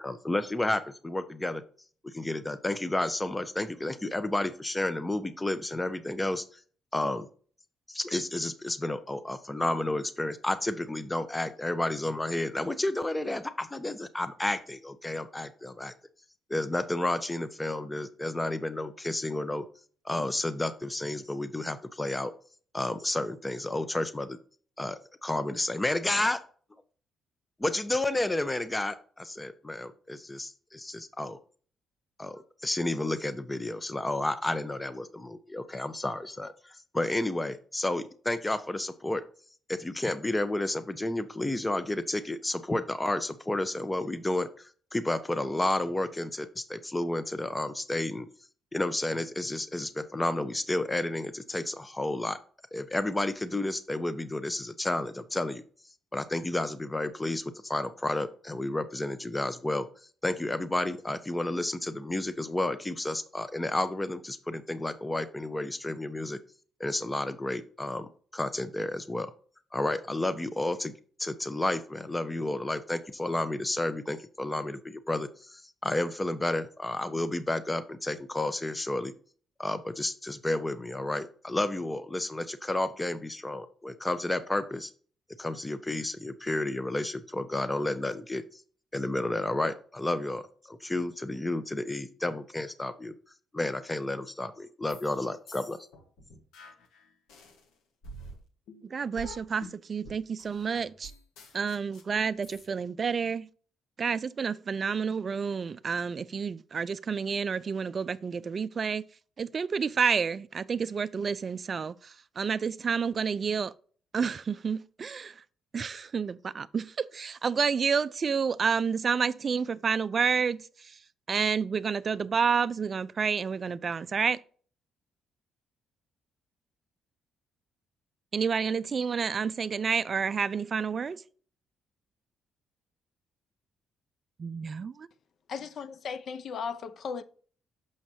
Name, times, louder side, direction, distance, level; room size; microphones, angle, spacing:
voice 1, 0.0-1.6 2.0-6.6 6.9-7.3 7.9-15.9 16.5-19.6 20.0-22.3 22.7-24.4 24.8-26.4 27.6-31.4 32.2-39.2 39.7-48.3 48.7-52.4 52.7-55.6 56.1-59.9 60.2-66.4 66.8-69.3 69.7-79.1 79.6-84.9 85.4-88.6 88.9-93.1 93.5-95.9, left 1 dB, 15° left, 0.5 m, -31 dB
sound 1, 94.9-95.2 95.5-97.6 98.0-102.7, equal, 90° left, 1.2 m, -47 dB
voice 2, 98.8-101.1 101.5-103.5 104.0-109.0 109.4-113.7 114.1-115.4 115.7-121.0 121.3-124.4 128.3-131.2 134.4-135.1, right 6 dB, 40° right, 0.3 m, -29 dB
voice 3, 135.5-137.2, left 6 dB, 60° left, 0.5 m, -36 dB
6.3 x 5.9 x 2.7 m
cardioid pair, 90°, 0 cm